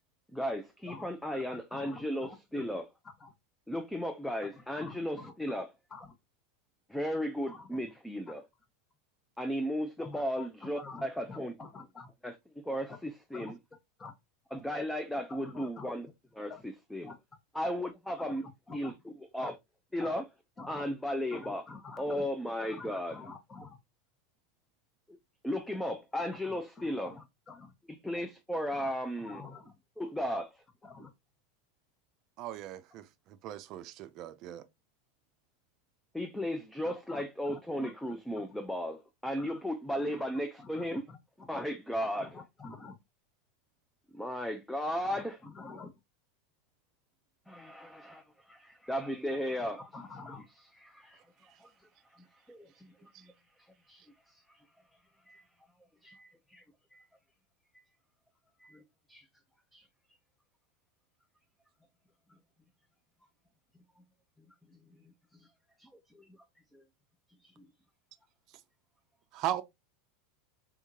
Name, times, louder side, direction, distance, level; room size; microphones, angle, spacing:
voice 1, 0.3-2.9 3.7-5.7 6.9-8.4 9.4-11.5 12.2-12.3 12.6-13.6 14.5-16.1 16.4-16.5 16.9-17.1 17.5-18.4 18.7-18.9 19.3-19.6 19.9-20.2 20.7-21.6 22.0-23.2 25.1-25.2 25.4-27.1 27.9-29.4 30.0-30.6 36.1-41.0 41.5-42.4 44.1-45.4 47.5-49.9 50.8-51.2 51.6-51.7 52.5-53.3 53.9-54.6 55.3-55.4 56.0-56.6 56.9-57.0 58.6-58.8 59.1-59.2 59.7-59.8 64.5-65.0 65.3-65.5 65.8-66.3 66.7-66.8 67.4-67.7, equal, 5° left, 0.5 m, -35 dB
voice 2, 0.8-2.6 3.0-3.3 4.5-5.6 5.9-6.1 7.5-7.7 8.3-8.4 10.0-12.1 12.9-13.0 13.3-13.5 14.0-14.1 15.3-15.9 16.5-16.6 17.0-17.2 17.6-17.7 18.2-18.9 19.4-19.5 20.0-20.2 20.6-20.9 21.3-22.3 22.6-23.8 26.1-27.7 28.7-29.8 30.8-31.1 36.8-37.9 38.3-38.4 39.4-39.6 39.9-41.6 42.2-42.9 45.0-45.9 49.6-50.4, left 3 dB, 20° left, 1.1 m, -48 dB
voice 3, 32.4-33.0 33.4-34.6 69.3-69.6, right 12 dB, 50° right, 0.4 m, -37 dB
3.6 x 3.5 x 2.7 m
hypercardioid pair, 105°, 0 cm